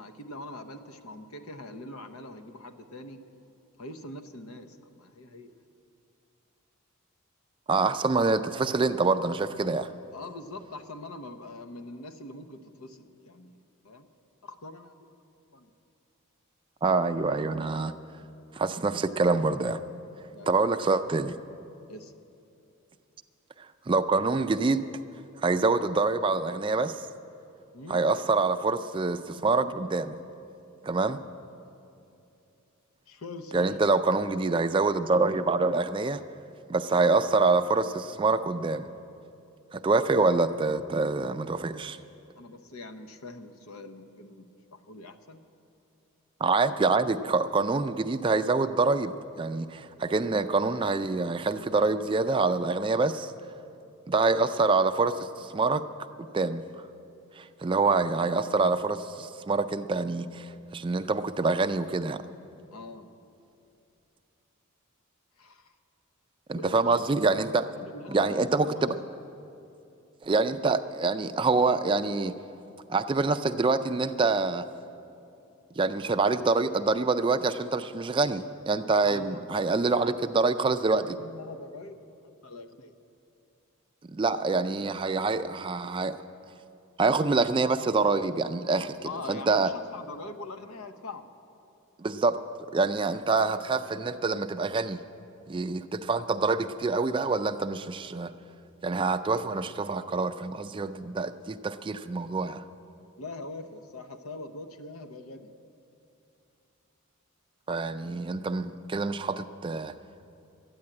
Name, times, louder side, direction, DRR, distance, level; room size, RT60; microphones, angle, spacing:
voice 1, 0.0-3.2 3.8-5.5 10.1-13.6 13.8-14.1 14.4-15.1 15.5-15.7 20.3-20.6 21.9-22.1 27.7-28.0 33.1-33.8 42.4-45.4 62.7-63.1 65.4-65.7 66.5-67.1 67.7-69.0 79.1-79.5 80.0-80.7 81.0-82.0 82.4-82.9 89.0-91.3 103.2-105.5, left 2 dB, 80° left, 8 dB, 0.8 m, -43 dB
voice 2, 7.7-9.9 16.8-17.9 18.5-19.8 20.5-21.4 23.9-24.9 25.4-27.0 27.9-30.2 30.8-31.2 33.5-36.2 36.7-38.9 39.7-42.0 46.4-49.1 49.4-53.3 54.1-55.8 56.3-56.6 57.4-62.2 66.5-67.7 68.1-68.9 70.2-72.3 72.9-74.7 75.8-81.2 84.1-86.2 87.0-89.7 92.0-92.4 92.7-95.0 95.5-98.3 98.8-102.6 107.7-109.9, right 3 dB, 25° right, 10 dB, 0.3 m, -26 dB
13.0 x 9.5 x 8.7 m, 2.7 s
head